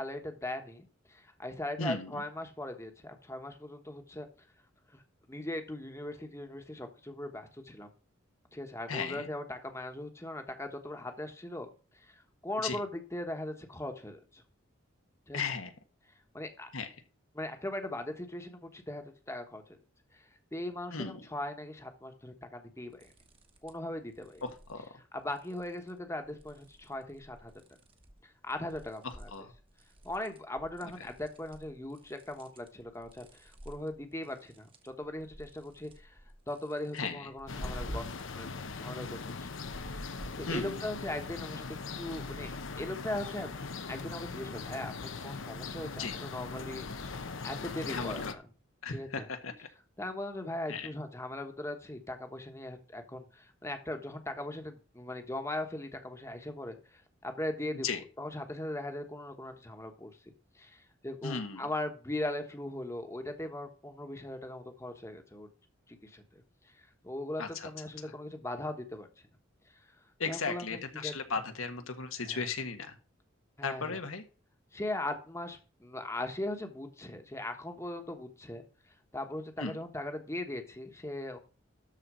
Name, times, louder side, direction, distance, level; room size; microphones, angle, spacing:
voice 1, 0.0-4.3 4.9-5.0 5.3-7.9 8.5-14.4 15.3-15.4 16.3-16.7 17.3-19.8 20.1-20.2 20.5-23.1 23.6-24.4 25.1-27.5 28.2-29.3 30.0-36.2 36.5-39.5 39.7-41.7 42.0-48.4 48.9-49.3 50.0-60.1 60.5-65.5 65.9-69.1 69.7-69.9 70.3-71.1 72.3-72.4 73.6-74.0 74.7-78.6 79.1-81.4, left 1 dB, 15° left, 1.2 m, -39 dB
voice 2, 1.8-2.2 8.9-9.3 12.6-12.8 15.3-15.7 16.7-16.9 20.9-21.1 24.4-24.9 29.0-29.5 36.9-37.3 40.5-40.9 46.0-46.2 47.9-48.4 48.8-49.7 50.7-50.9 57.8-58.0 61.2-61.7 67.4-67.7 70.2-73.0 73.6-74.2 79.6-79.8, left 4 dB, 85° left, 1.6 m, -36 dB
sound 1, 22.9-23.9 24.1-24.7 25.3-25.9 26.2-28.2 28.5-38.4 38.7-41.1, equal, 25° right, 1.3 m, -49 dB
sound 2, 37.5-48.3, left 4 dB, 65° left, 0.8 m, -40 dB
13.0 x 4.4 x 6.2 m
head